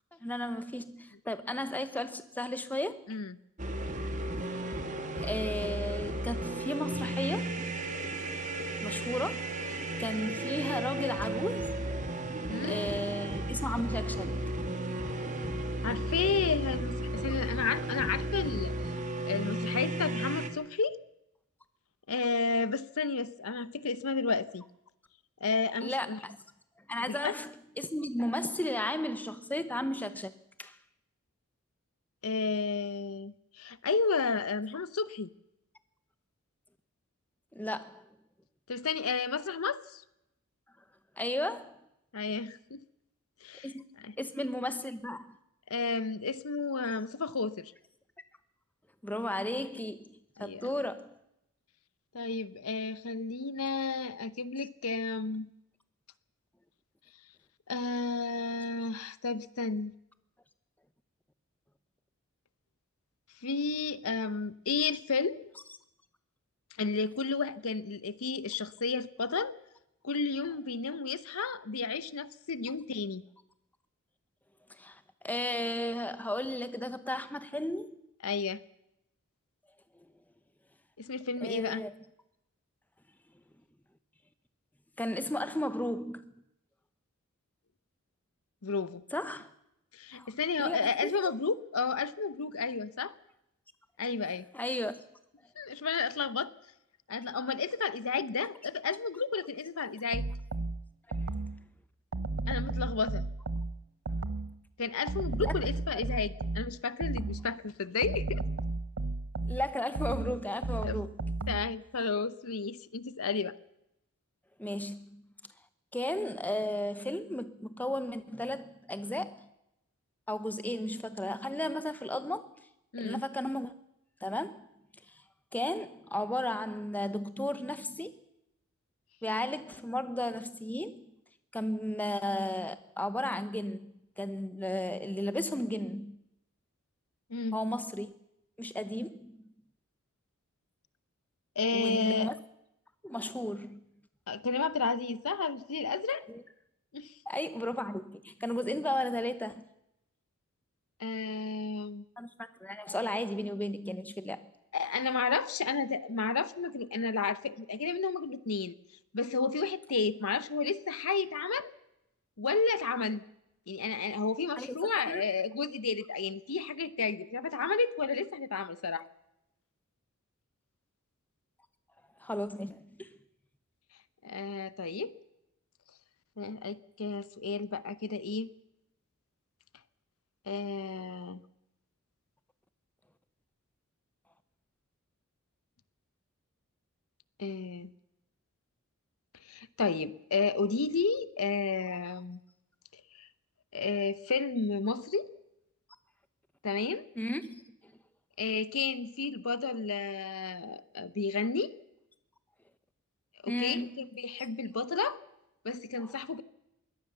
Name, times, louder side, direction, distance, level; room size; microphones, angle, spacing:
voice 1, 0.1-3.1 4.5-4.8 5.2-7.6 8.8-11.7 12.7-14.3 25.8-26.4 26.9-30.3 30.6-30.8 37.5-38.1 41.2-41.8 43.6-43.8 44.2-45.4 49.0-51.2 74.7-78.0 79.9-80.1 81.4-81.9 85.0-86.3 89.1-89.5 90.1-90.3 90.6-91.3 94.5-95.0 101.1-101.2 105.4-105.5 109.5-111.1 114.6-115.2 115.9-119.5 120.3-122.7 123.0-123.7 124.2-124.7 125.1-125.2 125.5-128.1 129.2-131.0 131.5-136.2 137.5-138.1 138.6-139.5 141.7-142.3 143.0-143.8 146.3-146.4 147.3-149.7 152.2-154.4 164.6-165.2 172.2-173.2 197.2-197.9 203.5-204.1 206.0-206.2, left 1 dB, 10° left, 1.0 m, -35 dB
sound 1, 3.6-20.5, right 1 dB, 35° right, 2.1 m, -34 dB
voice 2, 15.8-18.7 19.2-21.0 22.1-24.6 25.4-26.2 27.1-27.3 32.2-35.3 38.7-40.0 42.1-42.8 43.4-43.7 44.0-44.1 45.7-47.7 50.4-50.7 52.1-55.5 57.7-59.9 63.4-65.5 66.8-69.6 70.0-73.2 78.2-78.6 81.0-81.8 88.6-89.0 89.9-93.1 94.0-94.4 95.6-96.5 97.1-100.3 102.5-103.2 104.8-108.4 110.8-111.0 111.5-113.6 122.9-123.2 137.3-137.6 141.6-142.3 144.3-146.2 146.9-147.1 151.0-152.0 154.7-158.7 159.1-161.7 162.4-163.2 163.7-169.0 174.2-175.1 176.4-178.5 180.5-181.4 187.4-187.9 189.5-192.4 193.2-193.3 193.7-195.3 196.6-197.0 198.4-201.7 203.4-205.2 205.6-206.4, left 5 dB, 85° left, 0.8 m, -32 dB
sound 2, 100.1-101.7 102.1-104.6 105.1-107.6 108.0-111.8, right 2 dB, 80° right, 0.9 m, -34 dB
22.5 x 17.5 x 6.9 m
head